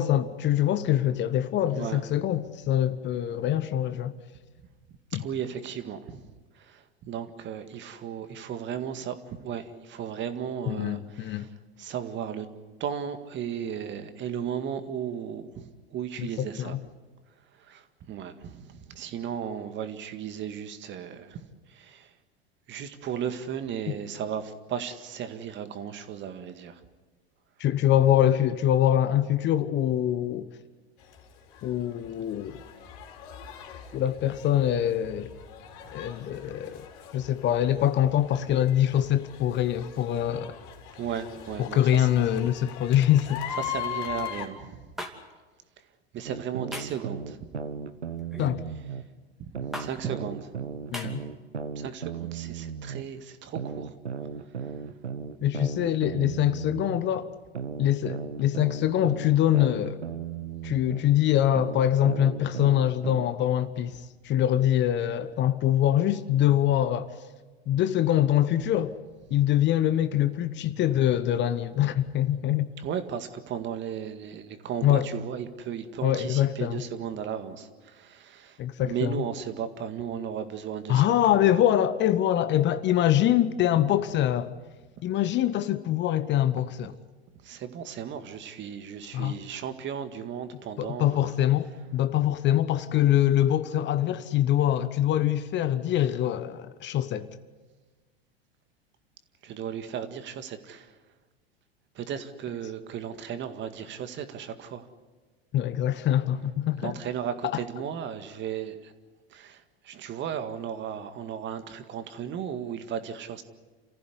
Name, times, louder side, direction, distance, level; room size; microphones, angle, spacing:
voice 1, 0.0-4.1 5.1-5.2 10.7-11.5 16.2-16.8 23.9-24.0 27.6-30.5 31.6-32.6 33.9-35.3 35.9-36.8 37.1-40.5 41.6-43.4 48.4-48.6 50.9-51.2 55.4-57.3 57.8-60.0 60.6-67.1 67.7-68.9 69.3-72.7 74.8-75.1 76.0-76.8 78.6-79.2 80.9-84.5 85.0-87.0 89.1-89.4 90.8-97.3 105.5-107.0 107.4-107.6, left 11 dB, 35° left, 1.1 m, -24 dB
voice 2, 5.1-6.2 6.7-6.8 7.1-11.5 11.8-12.5 12.8-15.6 15.9-16.7 17.7-21.4 21.8-22.1 22.7-26.7 41.0-42.1 43.6-44.7 46.1-47.4 49.8-50.4 51.8-53.9 72.8-78.6 78.9-81.0 87.4-91.3 99.4-100.9 102.0-104.8 106.8-108.7 109.3-109.6 109.9-113.4, right 8 dB, 35° right, 2.0 m, -35 dB
sound 1, 31.0-44.5, left 10 dB, 50° left, 4.3 m, -41 dB
sound 2, 45.0-45.1 46.7-47.0 48.3-48.6 49.7-49.9 50.9-51.1, equal, ahead, 2.8 m, -36 dB
sound 3, 46.2-49.0 49.5-53.0 53.5-57.0 57.5-61.0 61.5-63.3, right 6 dB, 85° right, 1.2 m, -36 dB
28.5 x 15.0 x 9.7 m
figure-of-eight pair, 85°, 32 cm